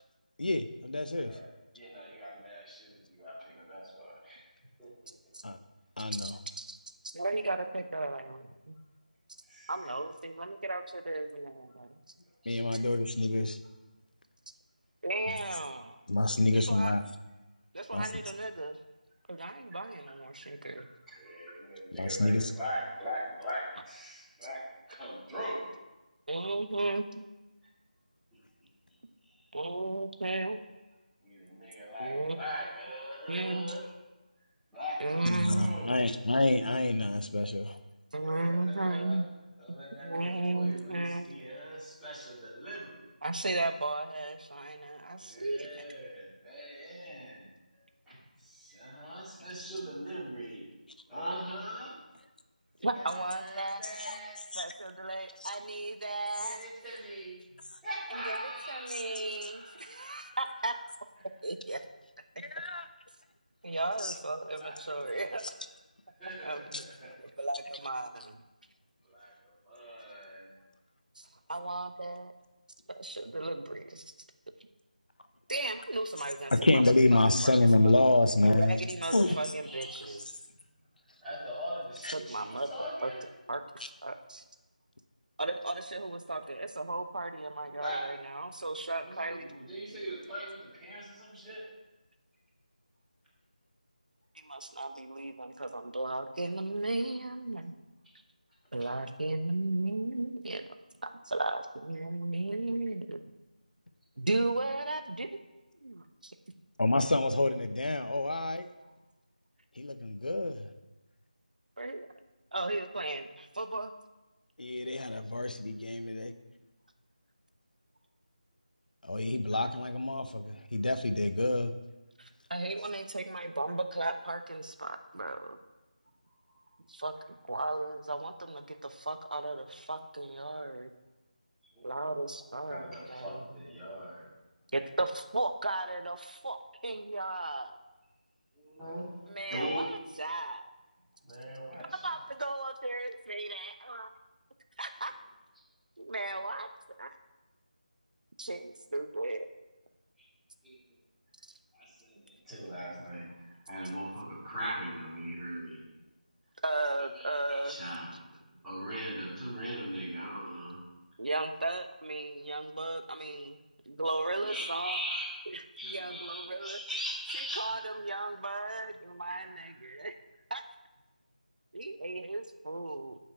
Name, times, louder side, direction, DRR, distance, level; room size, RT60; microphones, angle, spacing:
voice 1, 0.4-1.3 5.4-5.6 6.0-6.4 12.4-13.6 16.1-17.0 17.9-18.1 21.9-22.5 35.2-37.8 54.0-54.2 54.5-54.6 58.9-59.2 62.4-62.9 64.0-64.2 66.7-66.8 76.5-78.8 79.1-79.5 82.0-82.1 106.8-108.7 109.8-110.7 114.6-116.3 119.0-121.7, left 2 dB, 70° left, 9 dB, 0.9 m, -27 dB
voice 2, 1.7-4.4 4.8-4.9 9.5-9.7 12.4-12.8 19.7-19.8 21.1-24.6 24.9-25.6 31.2-33.8 34.7-36.0 38.2-39.2 39.6-43.0 45.2-47.3 48.6-50.6 51.1-51.9 52.9-54.4 56.3-57.4 57.8-60.4 63.6-64.2 64.5-65.5 66.2-67.1 69.0-70.5 79.3-79.4 79.6-80.3 81.2-83.2 87.7-88.1 89.0-91.6 131.7-131.9 132.7-134.3 138.5-139.2 139.5-139.9 141.3-142.2 150.6-150.7 151.7-153.3 153.7-155.9 157.1-158.1 158.6-160.8 164.3-165.3 165.7-168.3 169.3-169.7, equal, ahead, -17 dB, 3.4 m, -41 dB
voice 3, 7.1-8.8 9.7-11.9 15.0-16.0 16.5-17.0 17.7-18.8 19.3-20.9 26.3-27.2 29.5-30.6 32.0-32.4 33.3-33.7 35.0-35.7 38.1-39.3 40.0-41.3 43.2-45.8 52.8-53.8 54.5-56.6 58.1-60.7 61.4-61.8 63.6-65.4 66.4-66.8 67.2-68.4 71.5-72.3 73.0-74.0 75.5-76.5 77.4-77.5 77.8-77.9 78.4-80.2 82.1-82.7 83.0-83.1 83.5-84.4 85.4-89.5 94.4-97.7 98.7-100.6 101.0-103.2 104.2-105.3 105.8-106.3 111.8-112.1 112.5-113.9 122.2-125.6 126.9-127.1 127.5-130.9 131.8-133.6 134.7-136.6 136.8-137.8 139.3-140.7 142.0-144.1 144.8-145.1 146.0-146.7 147.0-147.1 148.4-149.5 156.6-157.7 161.2-163.6 163.9-165.0 165.5-166.8 167.3-170.1 170.5-170.6 171.7-173.2, right 2 dB, 70° right, 7 dB, 1.0 m, -35 dB
7.6 x 6.2 x 7.7 m, 1.1 s
figure-of-eight pair, 170°, 5 cm